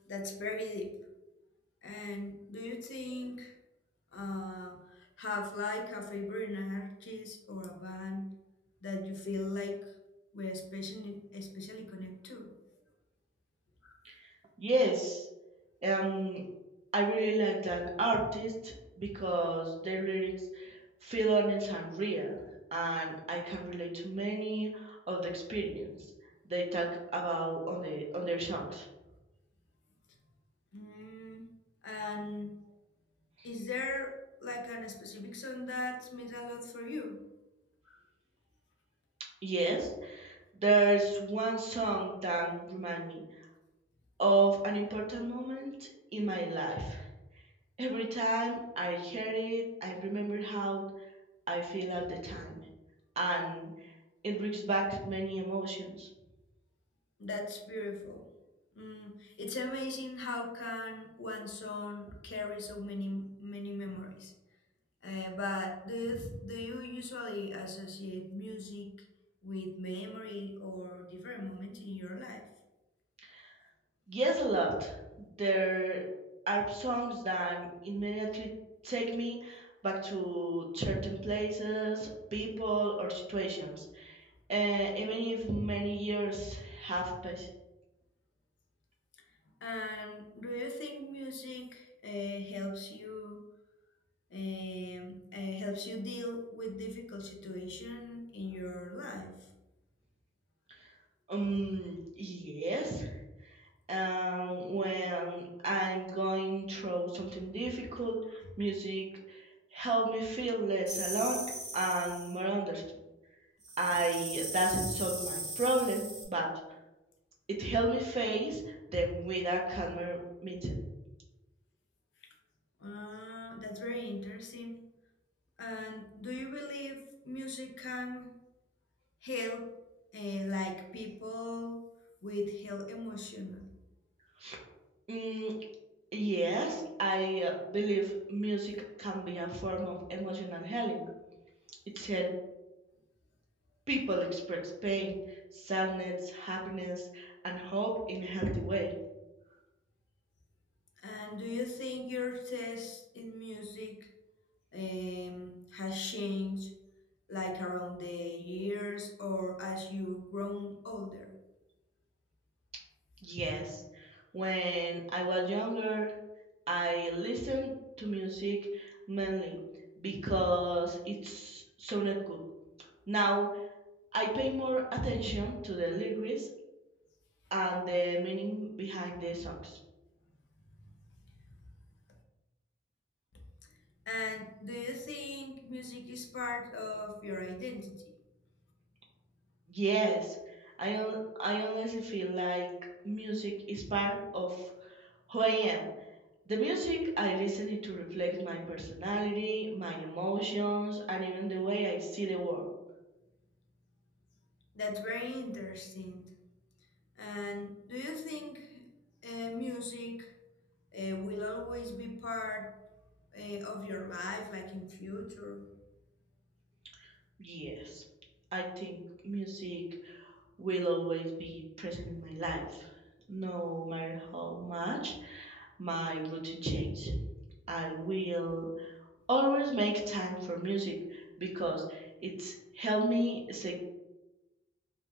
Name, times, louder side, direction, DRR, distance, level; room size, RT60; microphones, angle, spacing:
voice 1, 0.1-0.9 1.8-3.5 4.1-8.3 8.8-9.9 10.3-12.5 13.8-14.0 30.7-31.4 31.8-32.6 33.4-34.1 34.4-37.2 37.8-38.0 57.2-58.2 58.8-64.3 65.0-68.9 69.4-72.4 89.6-93.4 94.3-99.5 122.8-124.8 125.6-128.3 129.2-129.7 130.1-131.8 132.2-133.6 151.0-154.1 154.7-156.7 157.3-161.3 184.1-187.9 204.7-206.3 207.2-208.8 209.2-210.3 210.9-212.7 213.3-215.7, left 2 dB, 85° left, 3 dB, 0.5 m, -39 dB
voice 2, 14.6-15.3 15.8-16.4 16.9-22.4 22.7-26.0 26.5-28.9 39.4-43.2 44.2-47.1 47.8-50.8 51.5-52.6 53.2-53.7 54.2-56.1 73.2-73.5 74.1-76.0 76.5-78.5 78.8-87.5 100.8-100.9 101.3-103.2 103.9-111.5 111.7-112.8 113.8-116.5 117.6-120.7 134.4-134.6 135.1-135.5 136.1-138.7 139.0-141.0 142.0-142.3 143.9-148.9 163.2-166.1 166.7-167.7 168.0-169.6 170.0-172.4 173.1-173.7 174.1-176.5 177.5-179.8 189.7-192.7 193.0-195.9 196.5-202.6 217.0-217.1 217.4-218.0 218.5-219.0 219.2-220.3 220.6-222.9 223.3-227.1 227.7-228.9 229.3-233.7, right 2 dB, 35° right, 0 dB, 0.4 m, -33 dB
Rattle Snake, 110.9-112.4 113.6-116.2, right 1 dB, 70° right, 1.1 m, -39 dB
2.8 x 2.5 x 2.3 m, 1.0 s
head